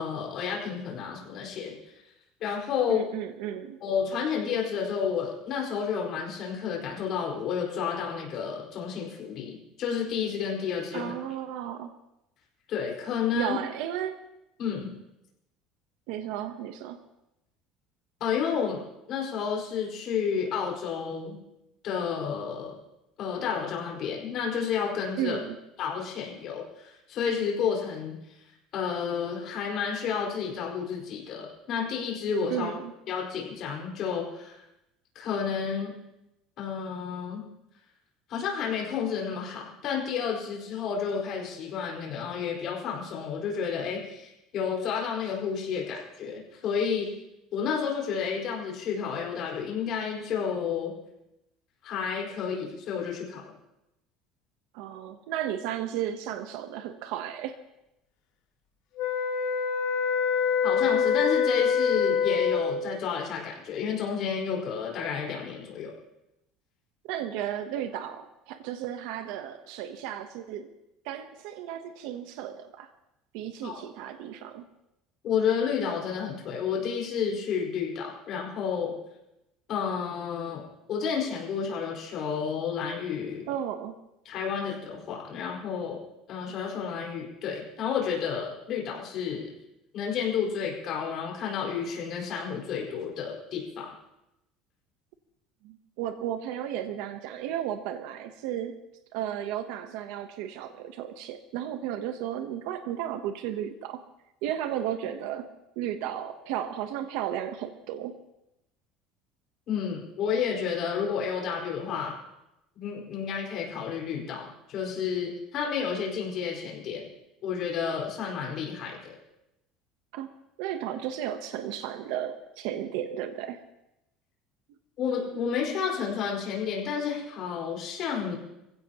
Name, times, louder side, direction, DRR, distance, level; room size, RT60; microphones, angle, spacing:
voice 1, 0.0-1.8 2.4-3.1 3.8-11.1 12.7-13.6 14.6-14.9 18.2-18.8 19.1-21.4 21.8-22.8 23.2-25.4 25.8-28.2 28.7-32.7 33.1-34.6 35.1-35.9 36.6-37.4 38.3-47.1 47.5-50.9 51.8-53.5 60.6-65.9 73.6-73.8 75.2-79.0 79.7-83.5 84.2-86.0 86.3-89.5 89.9-93.9 109.7-112.2 112.7-117.1 117.4-119.1 125.0-128.4, left 7 dB, 45° left, -1 dB, 5.0 m, -31 dB
voice 2, 2.9-3.8 10.9-12.0 13.3-14.2 16.1-17.0 25.2-25.6 32.5-32.9 54.7-57.5 67.0-70.7 71.0-72.9 73.3-74.6 83.5-84.0 95.6-98.8 99.1-104.0 104.4-105.5 105.8-108.1 120.1-120.3 120.6-123.6, right 10 dB, 75° right, 8 dB, 1.0 m, -34 dB
sound 1, 59.0-62.9, left 6 dB, 65° left, 3.2 m, -25 dB
26.5 x 16.0 x 3.0 m, 0.88 s
cardioid pair, 165°, 0 cm